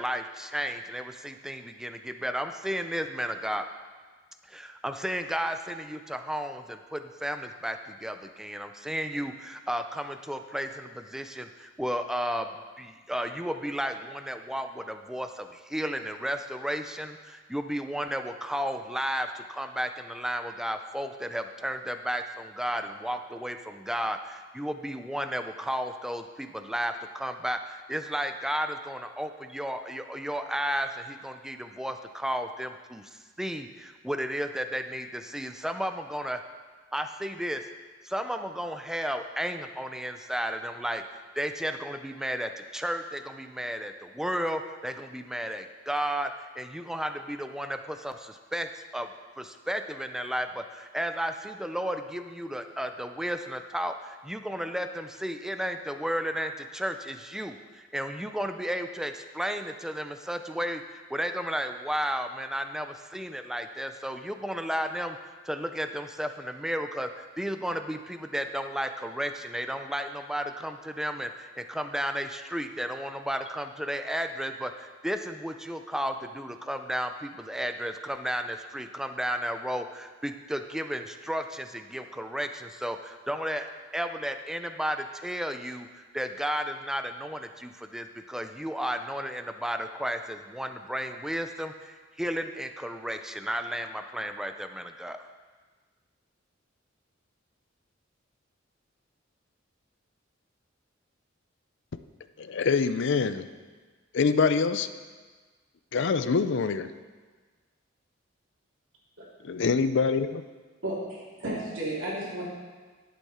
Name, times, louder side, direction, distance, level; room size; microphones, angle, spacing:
voice 1, 0.0-3.7 4.5-36.4 36.9-37.7 38.0-41.0 41.3-49.1 49.4-83.7 83.9-95.2, equal, 5° right, 0.4 m, -33 dB
voice 2, 102.4-103.5 104.1-104.9 105.9-106.9 109.5-110.4, left 5 dB, 65° left, 0.5 m, -25 dB
voice 3, 110.8-112.4, right 1 dB, 70° right, 3.0 m, -33 dB
11.5 x 7.3 x 4.3 m
head